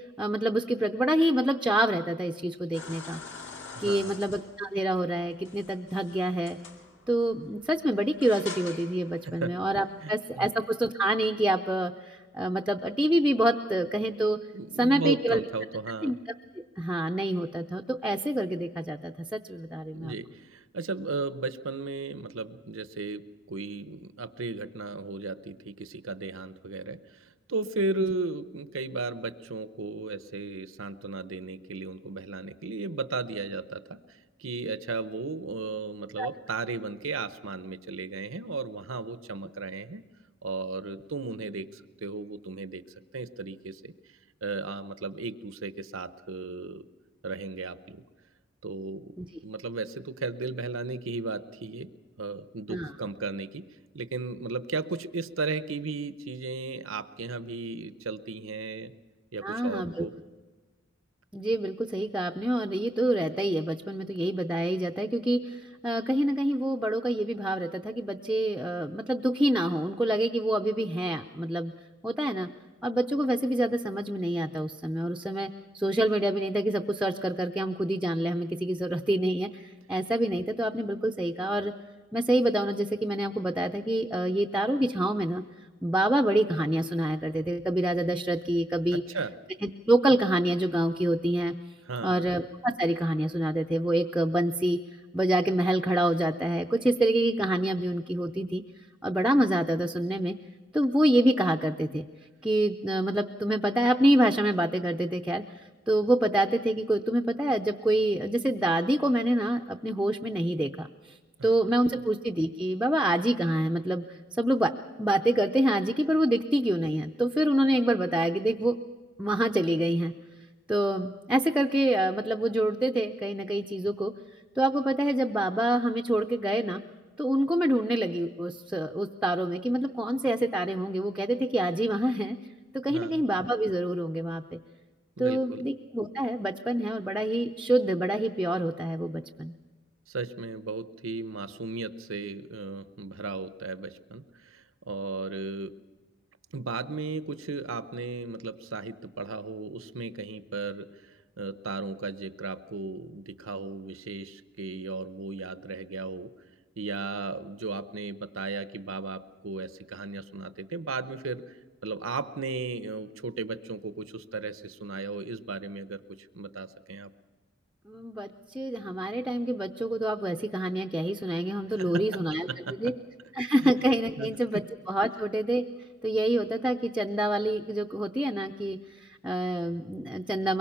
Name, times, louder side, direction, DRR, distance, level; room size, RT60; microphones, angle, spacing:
voice 1, 0.2-3.2 3.8-6.6 7.1-14.4 14.8-15.4 16.0-16.2 16.8-20.1 36.2-36.3 49.2-49.3 52.7-52.9 59.4-60.1 61.3-65.6 65.8-71.7 72.0-72.5 72.8-81.7 82.1-85.4 85.8-89.0 89.6-91.5 92.0-94.8 95.1-98.6 99.0-100.3 100.7-102.0 102.4-105.4 105.9-111.2 111.4-114.0 114.4-114.7 115.0-118.8 119.2-120.1 120.7-124.1 124.6-126.8 127.2-132.4 132.8-134.6 135.2-139.5 167.9-168.3 168.5-172.5 172.8-172.9 173.4-174.6 174.9-175.6 176.0-180.6, right 1 dB, 5° right, 3 dB, 0.5 m, -27 dB
sound 1, 2.7-10.2, left 5 dB, 65° left, 2.3 m, -46 dB
voice 2, 3.8-4.2 9.2-9.6 9.9-10.5 14.5-16.1 19.9-34.0 34.4-40.0 40.4-42.8 43.1-43.9 44.4-46.9 47.2-48.0 48.6-49.2 49.4-51.9 52.2-53.6 53.9-58.9 59.3-60.1 88.9-89.3 91.9-92.3 111.4-111.5 111.9-112.0 132.9-133.2 135.2-135.6 140.1-145.7 146.5-156.3 156.8-161.6 161.8-166.0 166.3-167.1 171.8-172.9 173.6-173.7 174.2-174.3 174.5-174.7, right 3 dB, 90° right, 13 dB, 0.9 m, -35 dB
23.5 x 22.5 x 5.8 m, 1.3 s
head